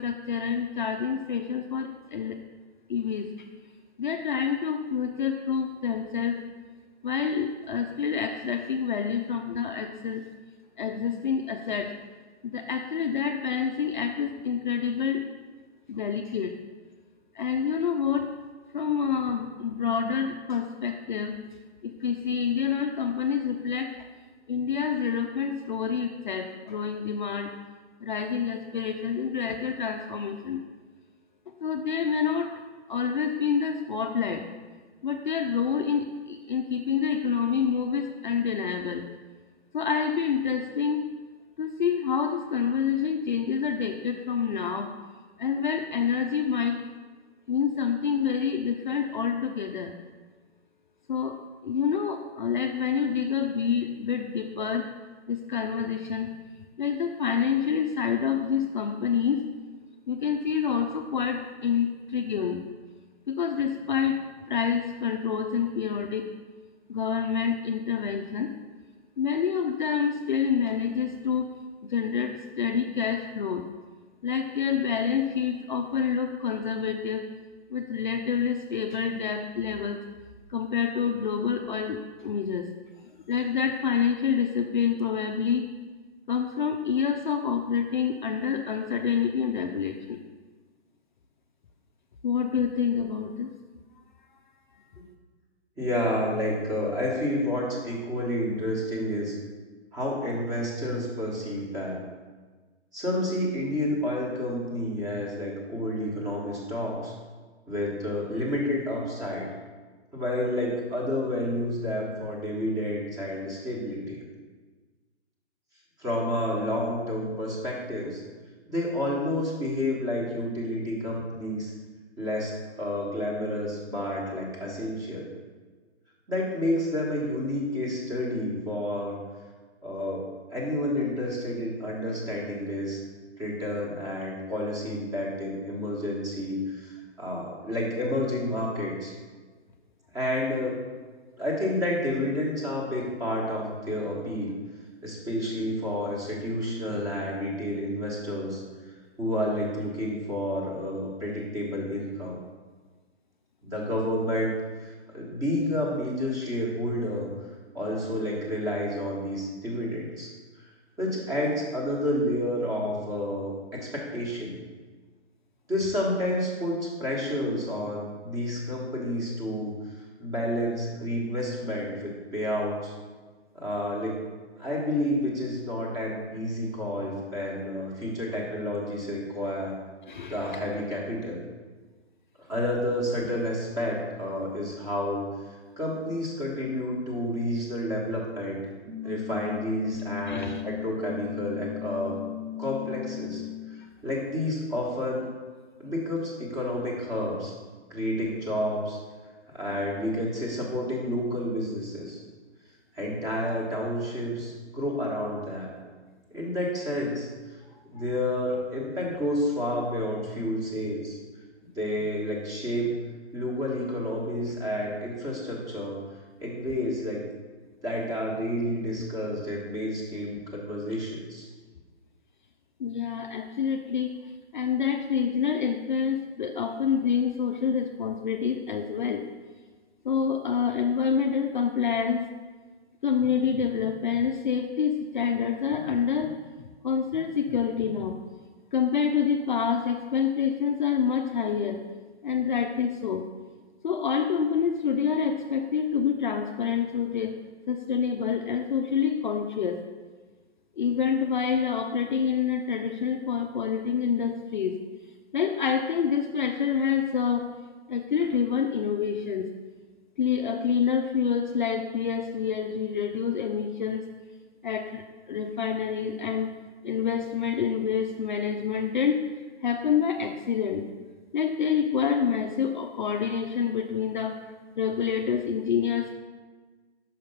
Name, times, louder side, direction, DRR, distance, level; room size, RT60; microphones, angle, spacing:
voice 1, 0.0-2.4 2.9-3.5 4.0-6.4 7.0-10.3 10.8-11.9 12.4-15.2 15.9-16.5 17.3-18.3 18.7-21.4 21.8-23.9 24.5-27.5 28.0-30.6 31.6-32.5 32.9-34.5 35.0-39.0 39.7-41.0 41.6-44.9 45.4-46.8 47.5-49.9 51.1-54.9 55.3-56.4 56.8-59.4 60.1-62.7 63.3-64.2 64.5-66.3 66.9-68.5 69.2-71.5 71.8-73.7 74.2-77.3 77.7-80.0 80.5-82.7 83.3-85.6 86.3-90.2 92.2-93.5 163.7-163.8 180.1-180.5 190.3-190.6 222.8-224.2 224.5-229.3 230.0-232.3 233.0-236.4 236.8-238.2 238.7-241.9 242.2-243.3 243.8-247.4 247.7-249.8 250.8-254.8 255.3-257.5 257.9-259.5 260.2-264.1 264.6-266.5 266.8-269.2 269.6-270.9 271.3-274.4 274.8-276.2, left 7 dB, 45° left, 4 dB, 0.5 m, -27 dB
voice 2, 95.8-99.3 99.9-102.1 102.9-107.1 107.7-109.5 110.1-114.2 116.0-118.2 118.7-121.7 122.2-125.3 126.3-129.2 129.8-133.0 133.4-139.1 140.1-140.8 141.4-144.5 145.0-148.6 149.2-152.4 153.6-157.3 157.7-160.7 161.0-164.6 165.7-172.9 173.5-174.2 174.6-179.8 180.3-181.4 182.4-188.7 189.0-192.2 192.6-193.4 193.7-195.3 195.8-197.5 197.9-199.0 199.5-202.2 202.9-205.7 206.3-207.3 207.9-211.2 211.7-213.0 213.3-216.0 216.4-217.2 217.8-221.5, left 1 dB, 10° right, -3 dB, 1.2 m, -30 dB
sound 1, 188.9-193.8, left 12 dB, 35° right, 0.8 m, -36 dB
5.7 x 5.0 x 5.4 m, 1.4 s
figure-of-eight pair, 135°, 34 cm